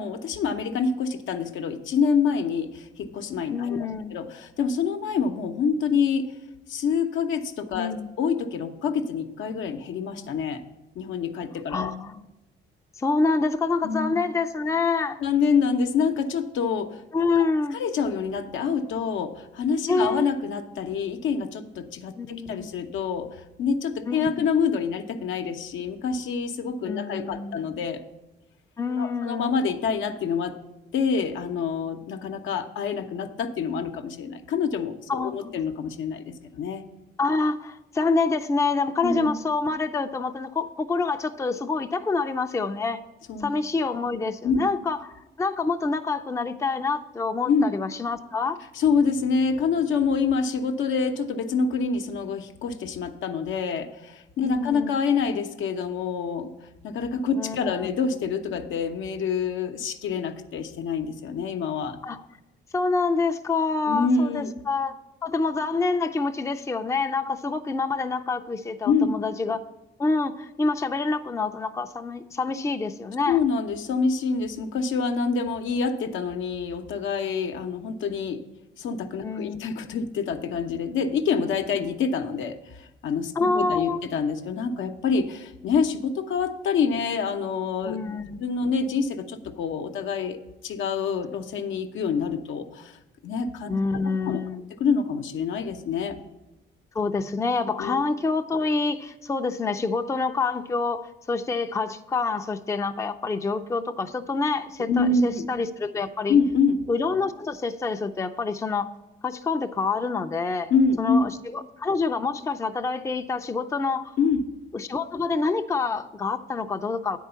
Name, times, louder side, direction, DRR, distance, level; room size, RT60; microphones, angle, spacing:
voice 1, 0.0-6.3 6.7-7.9 8.2-10.6 11.0-11.9 13.8-14.1 15.2-17.0 17.4-17.5 17.7-23.3 23.6-28.0 28.9-30.6 30.9-36.8 39.0-39.3 43.3-43.5 44.4-44.6 47.5-47.7 48.7-56.5 56.8-62.0 63.9-64.5 68.8-69.1 73.3-78.4 78.8-88.0 88.4-90.4 90.6-93.0 93.2-93.8 94.3-94.4 94.8-96.2 97.8-98.0 104.9-105.5 106.3-106.9 110.7-111.3 114.2-114.4, left 5 dB, 75° left, 6 dB, 0.8 m, -26 dB
voice 2, 3.5-4.2 7.7-8.1 11.7-12.3 13.0-15.2 17.1-17.8 19.9-20.3 22.2-22.7 24.1-24.5 26.8-27.7 28.8-29.6 35.1-35.6 37.2-43.0 43.4-45.0 45.4-48.6 54.4-55.0 57.4-57.7 62.0-62.2 62.7-65.0 65.2-69.6 70.0-73.4 79.2-79.6 83.4-84.0 87.8-88.4 93.7-94.7 96.9-106.4 106.9-108.9 109.2-110.7 111.0-114.1 114.7-117.2, left 4 dB, 15° left, 6 dB, 0.4 m, -27 dB
9.4 x 4.6 x 6.8 m, 1.0 s
cardioid pair, 90°, 20 cm